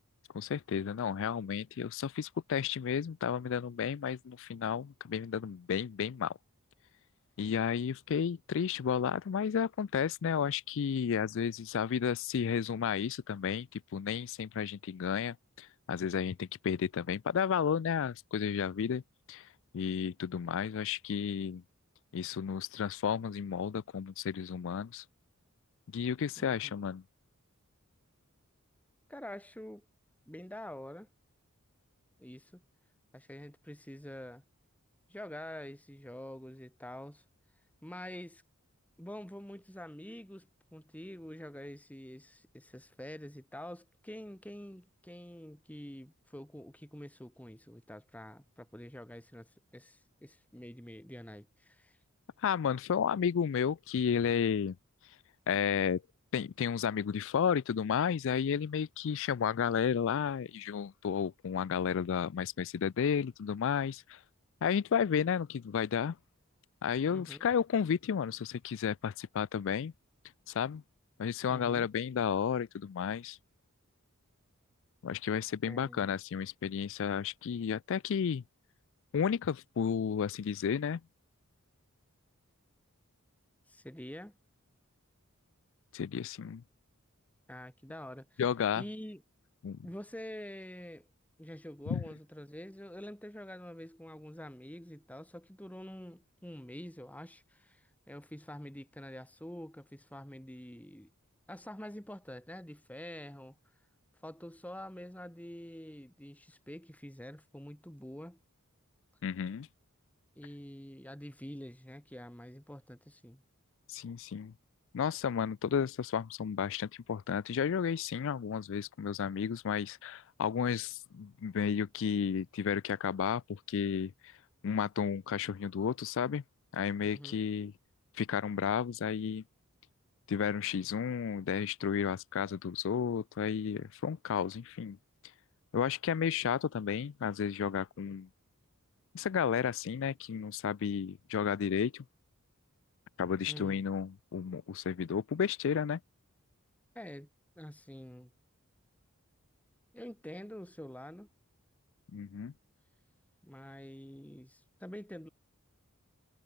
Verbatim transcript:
Com certeza, não, realmente eu só fiz pro teste mesmo, tava me dando bem, mas no final acabei me dando bem, bem mal. E aí eu fiquei triste, bolado, mas acontece, né? Eu acho que às vezes a vida se resume a isso também, tipo, nem sempre a gente ganha, às vezes a gente tem que perder também para dar valor, né, às coisas da vida e tudo mais. Eu acho que isso nos transforma e molda como seres humanos. Gui, o que você acha, Uhum. mano? Cara, acho bem da hora isso. Acho que a gente precisa jogar esses jogos e tal. Mas vão, vão muitos amigos contigo jogar esse, esse- essas férias e tal. Quem, quem, quem que foi o, co- o que começou com isso e tal, pra, pra poder jogar esse, lance- esse, esse meio de, meio de ano aí? Ah, mano, foi um amigo meu que ele é, tem, tem uns amigos de fora e tudo mais, aí ele meio que chamou a galera lá e juntou com a galera da mais conhecida dele e tudo mais. Aí a gente vai ver, né, no que vai dar. Aí eu Uhum, fica aí o convite, mano, se você quiser participar também, sabe? Vai ser uma galera uhum. bem da hora e tudo mais. Eu acho que vai ser bem É, bacana, assim, uma experiência, acho que até que única, por assim dizer, né? seria. Seria, assim, Ah, que da hora. jogar. E um- você já jogou algumas outras vezes? Eu, eu lembro de ter jogado uma vez com alguns amigos e tal, só que durou num, um mês, eu acho. Eu fiz farm de cana-de-açúcar, fiz farm de. As farms mais importantes, né? De ferro. Faltou só a mesma de, de X P que fizeram, ficou muito boa. Uhum. E a de Village, né? Que é a mais importante, assim. Sim, sim. Nossa, mano, todas essas formas são bastante importantes. Já joguei sim algumas vezes com meus amigos, mas algumas meio que tiveram que acabar porque um matou um cachorrinho do outro, sabe? Aí meio Uhum. que ficaram bravos, aí tiveram um xis um, destruíram as casas dos outros, aí foi um caos, enfim. Eu acho que é meio chato também, às vezes, jogar com essa galera assim, né, que não sabe jogar direito. Acaba Uhum. destruindo o, o servidor por besteira, né? É, assim. Eu entendo o seu lado, Uhum. mas também entendo.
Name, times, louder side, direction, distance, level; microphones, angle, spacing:
voice 1, 0.3-6.4 7.4-19.0 19.3-19.5 19.7-21.6 22.1-25.0 25.9-27.0 52.4-54.8 55.0-55.2 55.5-56.0 56.3-64.2 64.6-66.2 66.8-69.9 70.5-70.8 71.2-73.4 75.0-78.4 79.1-81.0 85.9-86.6 88.4-88.8 89.6-89.8 91.9-92.0 109.2-109.7 113.9-114.5 114.9-124.4 124.6-126.4 126.7-127.7 128.1-129.4 130.3-135.0 135.7-138.3 139.1-142.0 143.2-146.0 152.1-152.5, left 7 dB, 60° left, 0.4 m, -32 dB
voice 2, 26.4-26.7 29.1-29.9 30.3-31.1 32.2-32.6 33.1-34.4 35.1-37.2 37.8-38.4 39.0-52.0 67.1-67.5 71.5-71.9 75.6-76.1 83.7-84.4 87.5-88.4 88.8-89.2 89.8-91.1 91.4-101.1 101.5-103.6 104.2-108.4 110.4-113.4 127.0-127.4 143.5-143.8 146.9-147.3 147.6-148.3 149.9-151.3 153.4-155.3, equal, 5° left, 2.1 m, -47 dB
head